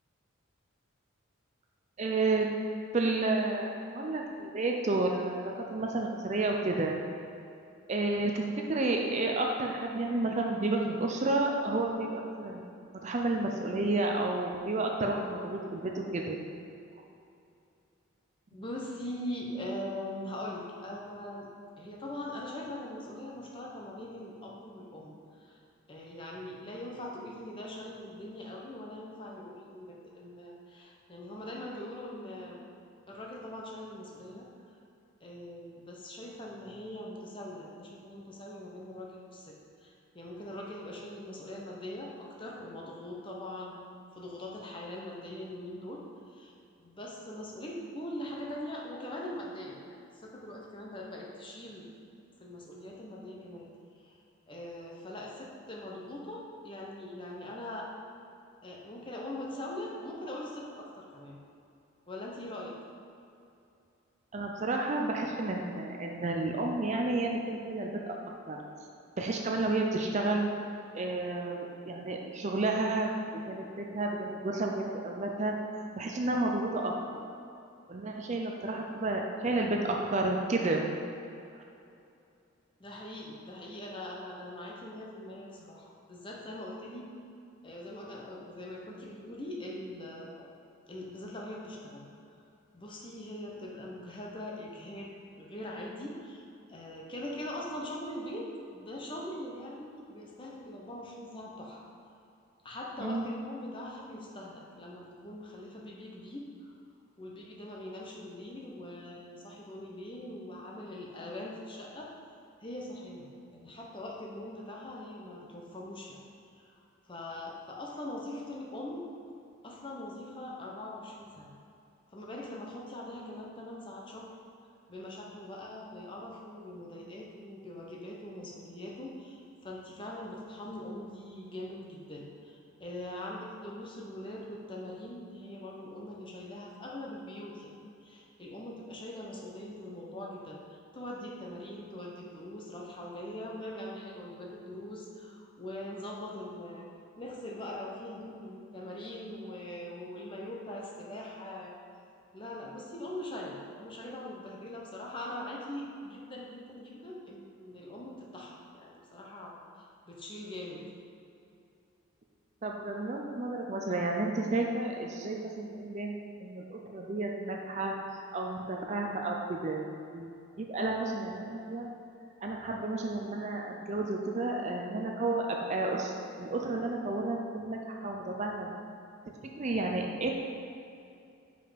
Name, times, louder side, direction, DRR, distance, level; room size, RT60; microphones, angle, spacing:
voice 1, 2.0-2.5 2.9-7.0 7.9-12.7 13.0-16.4 64.3-68.2 68.5-68.6 69.2-70.5 70.9-75.6 76.0-77.3 77.9-80.9 103.0-103.2 162.6-169.9 170.1-170.3 170.6-171.9 172.4-178.8 179.3-180.3, right 2 dB, 35° right, 1 dB, 0.5 m, -31 dB
voice 2, 18.5-21.5 21.8-25.6 25.9-32.6 33.1-34.5 35.2-39.5 39.8-43.8 44.1-46.5 46.8-51.9 52.4-53.7 54.0-54.2 54.5-57.9 58.6-61.4 62.1-62.7 82.8-87.1 87.6-90.5 90.9-92.0 92.7-95.1 95.4-96.4 96.7-98.5 98.7-101.9 102.6-106.5 107.2-112.1 112.6-116.2 116.6-116.7 117.1-119.0 119.6-121.5 122.1-124.3 124.9-146.8 147.2-151.8 152.3-160.8, left 1 dB, 25° left, -2 dB, 0.9 m, -42 dB
5.5 x 5.2 x 5.1 m, 2.6 s
head